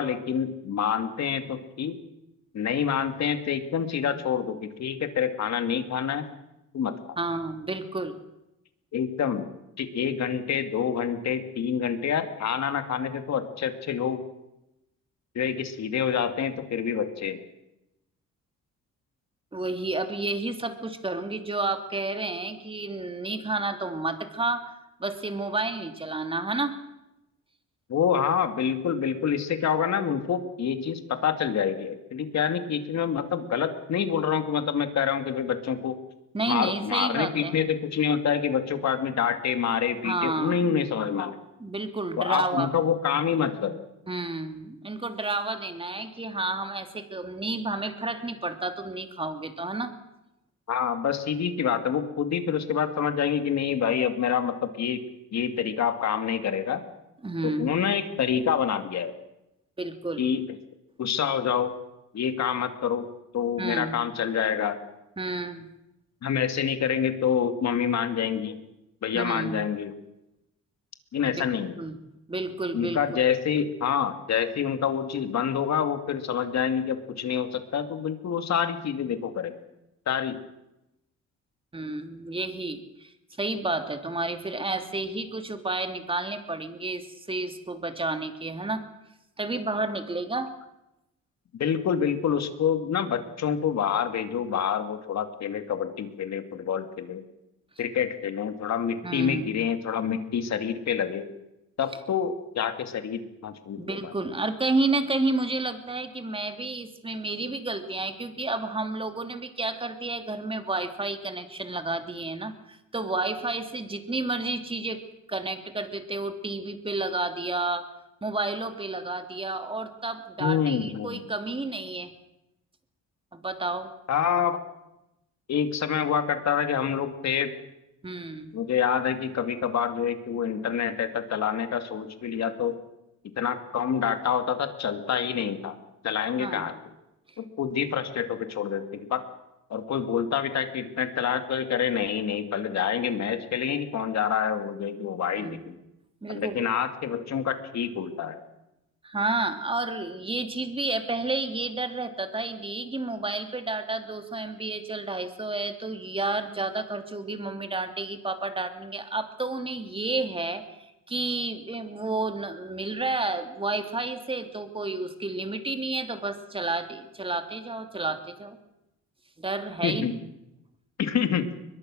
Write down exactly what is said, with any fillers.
लेकिन मानते हैं तो ठीक, नहीं मानते हैं तो एकदम सीधा छोड़ दो कि ठीक है तेरे खाना नहीं खाना है तू मत खा। हाँ बिल्कुल एकदम ठीक। एक घंटे दो घंटे तीन घंटे यार खाना ना खाने से तो अच्छे अच्छे लोग जो है कि सीधे हो जाते हैं, तो फिर भी बच्चे। वही, अब यही सब कुछ करूंगी जो आप कह रहे हैं कि नहीं खाना तो मत खा, बस ये मोबाइल नहीं चलाना है ना। वो हाँ बिल्कुल बिल्कुल, इससे क्या होगा ना उनको ये चीज पता चल जाएगी। एक्चुअली क्या नहीं कि ये चीज मैं मतलब गलत नहीं बोल रहा हूँ कि मतलब मैं कह रहा हूँ कि भाई बच्चों को नहीं मार नहीं, सही मारने बात है। पीटने से कुछ नहीं होता है कि बच्चों को आदमी डांटे मारे पीटे, नहीं हाँ उन्हें समझ में आने। बिल्कुल, तो आप डरावा। उनका वो काम ही मत करो। हम्म, इनको डरावा देना है कि हाँ हम ऐसे क- नहीं, हमें फर्क नहीं पड़ता तुम नहीं खाओगे तो, है ना। हाँ बस सीधी सी बात है, वो खुद ही फिर उसके बाद समझ जाएंगे कि नहीं भाई अब मेरा मतलब ये ये तरीका अब काम नहीं करेगा। तो हम्म, उन्होंने एक तरीका बना दिया है बिल्कुल। कि गुस्सा हो जाओ, ये काम मत करो तो मेरा हम्म काम चल जाएगा। हम्म हम ऐसे नहीं करेंगे तो मम्मी मान जाएंगी, भैया मान हम्म, जाएंगे। लेकिन ऐसा नहीं है। बिल्कुल बिल्कुल उनका बिल्कुल। जैसे हाँ जैसे ही उनका वो चीज बंद होगा वो फिर समझ जाएंगे कि अब कुछ नहीं हो सकता, तो बिल्कुल वो सारी चीजें देखो करें सारी। हम्म, यही सही बात है तुम्हारी। फिर ऐसे ही कुछ उपाय निकालने पड़ेंगे इससे, इसको बचाने के, है ना, तभी बाहर निकलेगा। बिल्कुल बिल्कुल, उसको ना बच्चों को बाहर भेजो, बाहर वो थोड़ा खेले, कबड्डी खेले, फुटबॉल खेले, क्रिकेट खेले, थोड़ा मिट्टी में हम्म, गिरे, थोड़ा मिट्टी शरीर पे लगे, तब तो जाके शरीर मजबूत हो पाए। बिल्कुल। और कहीं ना कहीं मुझे लगता है कि मैं भी इसमें, मेरी भी गलतियां हैं, क्योंकि अब हम लोगों ने भी क्या कर दिया है, घर में वाईफाई कनेक्शन लगा दिए है ना। तो वाईफाई से जितनी मर्जी चीजें कनेक्ट कर देते, वो टीवी पे लगा दिया, मोबाइलों पे लगा दिया, और तब डाटा की कोई हम्म। कमी ही नहीं है। अब बताओ। हाँ एक समय हुआ करता था कि हम लोग थे, हम्म मुझे याद है कि कभी कभार जो है कि वो इंटरनेट ऐसा चलाने का सोच भी लिया तो इतना कम डाटा होता था चलता ही नहीं था, चलाएंगे कहाँ से। हाँ तो खुद ही फ्रस्ट्रेट होकर छोड़ देते कि बस। और कोई बोलता भी था कि इंटरनेट चला तो ये करे, नहीं नहीं पहले जाएंगे मैच खेलेंगे कि कौन जा रहा है वो जो है कि मोबाइल देखेंगे। बिल्कुल। लेकिन आज के बच्चों का ठीक उल्टा है। हाँ, और ये चीज भी है, पहले ये डर रहता था ये कि मोबाइल पे डाटा दो सौ एम बी है, चल ढाई सौ है तो यार ज्यादा खर्च होगी, मम्मी डांटेगी, पापा डांटेंगे। अब तो उन्हें ये है कि वो न, मिल रहा है वाईफाई से, तो कोई उसकी लिमिट ही नहीं है, तो बस चला चलाते जाओ चलाते जाओ, डर है ही नहीं।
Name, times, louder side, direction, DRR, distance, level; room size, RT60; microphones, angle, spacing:
voice 1, 0.0-2.0 2.5-6.2 6.7-6.9 8.9-9.5 9.8-14.2 15.3-17.4 27.9-36.0 36.5-41.4 42.2-43.8 50.7-55.0 55.3-56.8 57.4-59.1 60.2-60.5 61.0-61.7 62.1-63.1 63.3-64.8 66.2-68.6 69.0-70.1 71.1-71.8 72.7-79.6 80.1-80.4 91.5-97.2 97.8-101.3 101.8-104.1 120.4-121.2 124.1-124.6 125.5-127.5 128.5-132.8 133.4-135.8 136.0-136.8 137.4-139.2 139.7-145.7 146.3-148.4 169.8-170.1 171.0-171.5, left 8 dB, 60° left, 8 dB, 2.5 m, -27 dB
voice 2, 7.2-8.2 19.5-24.7 25.0-26.8 36.3-37.6 40.0-40.8 41.6-42.7 44.1-49.9 57.2-57.9 59.8-60.2 63.6-64.0 65.2-65.7 69.1-69.6 71.2-71.3 71.8-72.0 72.3-73.0 81.7-83.1 83.4-88.8 89.4-90.5 99.0-99.6 103.8-117.9 118.2-122.1 123.3-123.9 128.0-128.5 136.4-136.7 145.4-145.7 146.2-146.6 149.0-160.6 161.1-168.6 169.4-170.2, right 2 dB, 20° right, 7 dB, 2.8 m, -31 dB
22.5 x 21.5 x 6.5 m, 0.88 s
cardioid pair, 90°, 30 cm